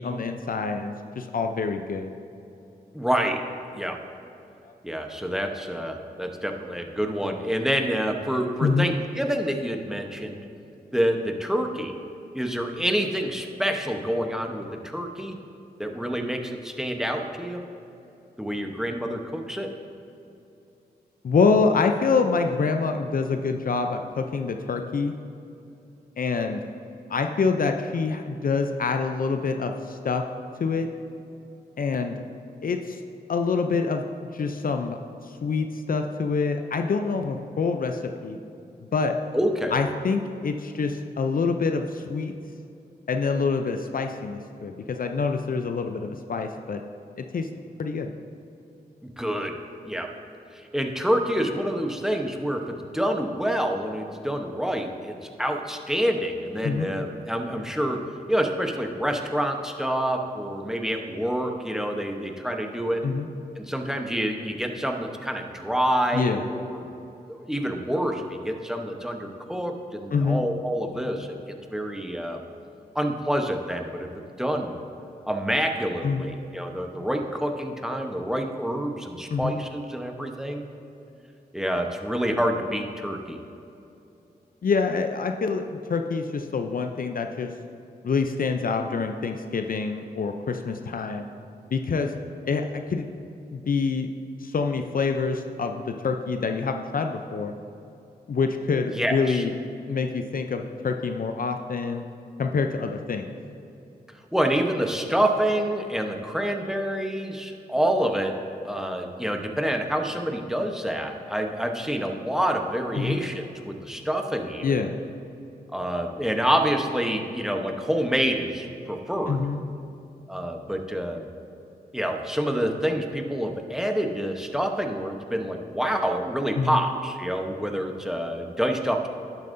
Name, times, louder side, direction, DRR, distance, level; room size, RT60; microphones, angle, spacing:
voice 1, 0.0-2.1 4.6-4.7 8.6-8.9 21.2-25.1 26.2-26.6 27.1-30.2 30.6-30.9 31.8-32.2 32.6-33.0 33.3-34.1 34.3-35.0 35.3-38.4 38.8-39.2 39.7-42.3 43.1-46.8 47.2-47.5 47.8-48.1 56.6-56.9 63.0-63.3 66.1-66.4 70.1-70.4 76.0-76.3 79.3-79.6 84.6-87.5 88.0-91.3 91.7-92.1 92.4-93.1 93.5-94.1 94.4-97.5 98.3-99.5 99.9-102.0 102.4-103.3 112.9-113.2 114.6-115.0 119.3-119.7 126.6-126.8, left 4 dB, 55° left, 5 dB, 0.5 m, -26 dB
voice 2, 2.9-3.4 3.7-4.0 4.8-10.4 10.9-11.9 12.3-15.4 15.8-17.6 18.4-19.7 39.3-39.8 49.0-49.6 49.8-50.1 50.5-58.0 58.3-63.0 63.6-66.9 67.3-72.4 72.9-74.7 75.3-80.6 81.5-83.4 98.9-99.4 104.3-108.4 108.6-114.6 115.7-119.4 120.3-121.3 121.9-129.1, equal, 5° right, 3 dB, 0.9 m, -27 dB
11.0 x 7.3 x 2.6 m, 2.8 s
cardioid pair, 45°, 17 cm